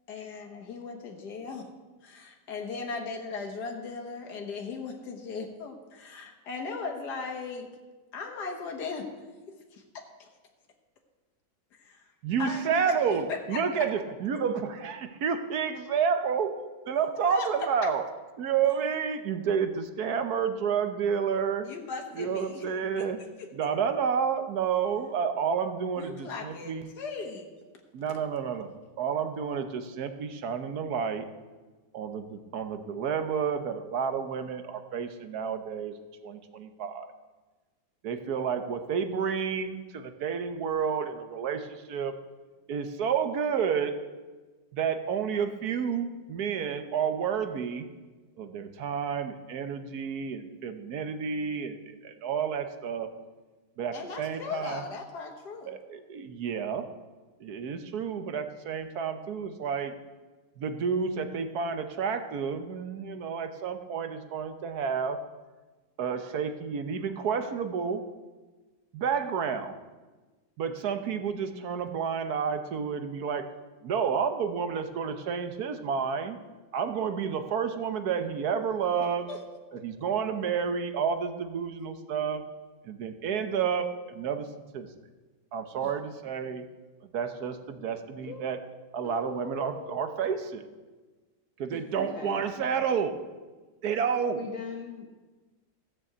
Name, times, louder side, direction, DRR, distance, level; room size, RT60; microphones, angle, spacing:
voice 1, 0.1-1.7 2.0-7.7 8.1-9.1 9.5-10.3 11.8-12.0 12.4-12.9 13.5-13.9 17.2-17.5 21.6-22.7 23.0-23.5 26.0-27.5 53.9-55.8 79.3-79.4 79.7-79.8 91.7-91.8, left 4 dB, 75° left, 2 dB, 1.9 m, -38 dB
voice 2, 12.2-16.6 16.9-18.0 18.4-21.7 22.2-23.2 23.5-26.9 27.9-31.3 31.9-35.9 36.2-37.1 38.0-42.1 42.7-43.9 44.7-47.9 48.4-53.1 53.8-54.8 55.7-56.8 57.4-59.9 60.6-65.2 66.0-68.0 68.9-69.8 70.6-73.5 73.8-76.4 76.7-79.3 79.8-82.4 82.8-84.5 84.7-84.9 85.5-86.6 87.0-90.7 91.6-93.2 93.8-94.4, right 6 dB, 70° right, 9 dB, 1.4 m, -30 dB
voice 3, 89.0-90.1 92.0-92.5 94.3-95.1, left 5 dB, 55° left, 2 dB, 1.3 m, -40 dB
14.5 x 6.2 x 8.0 m, 1.3 s
omnidirectional pair, 1.8 m